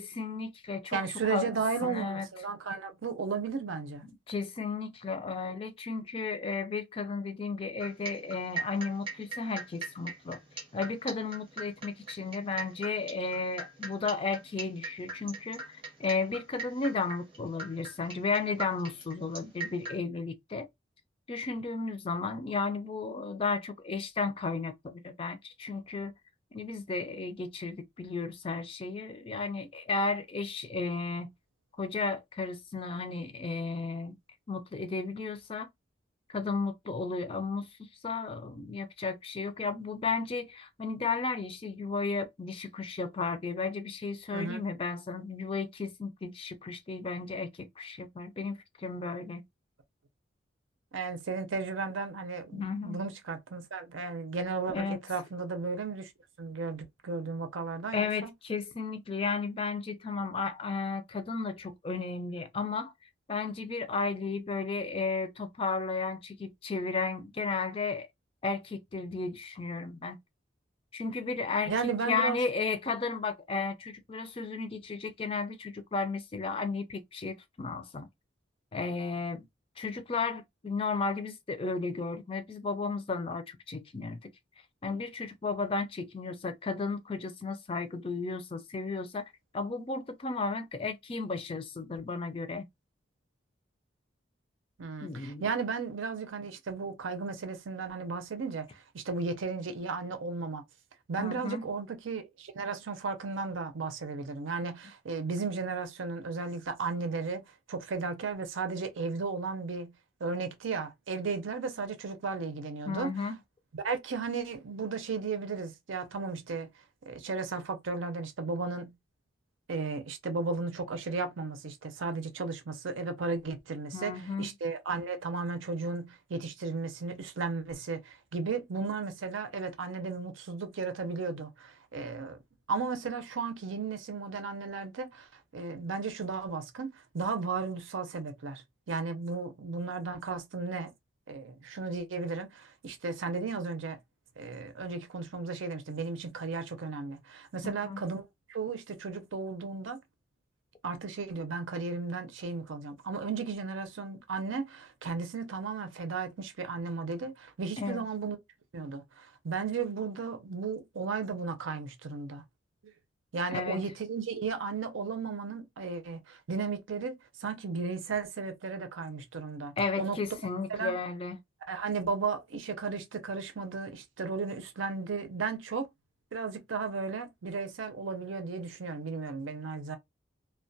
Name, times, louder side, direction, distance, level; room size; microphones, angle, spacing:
voice 1, 0.0-1.0 1.3-1.5 1.8-2.3 4.3-10.4 10.7-20.7 21.3-26.1 26.5-31.3 31.8-34.2 34.5-35.7 36.3-49.4 52.5-53.0 54.7-55.0 57.9-62.9 63.3-68.1 68.4-70.2 70.9-78.1 78.7-79.5 79.8-84.3 84.8-89.2 89.5-92.7 95.0-95.5 101.2-101.6 112.9-113.4 123.9-124.5 147.8-148.0 157.8-158.0 163.5-163.8 169.8-171.4, left 4 dB, 30° left, 0.3 m, -34 dB
voice 2, 0.9-4.0 44.3-44.6 50.9-56.1 56.4-58.3 71.7-72.4 94.8-100.6 101.1-110.0 110.2-113.1 113.7-116.7 117.1-119.0 119.7-132.4 132.7-135.3 135.5-140.9 141.3-144.0 144.4-150.0 150.8-158.4 158.7-162.4 163.3-170.2 170.7-170.9 171.7-175.9 176.3-180.0, right 4 dB, 90° right, 0.6 m, -35 dB
Musical drop (at a bathroom), 7.8-20.0, right 3 dB, 30° right, 0.7 m, -40 dB
2.2 x 2.2 x 2.6 m
head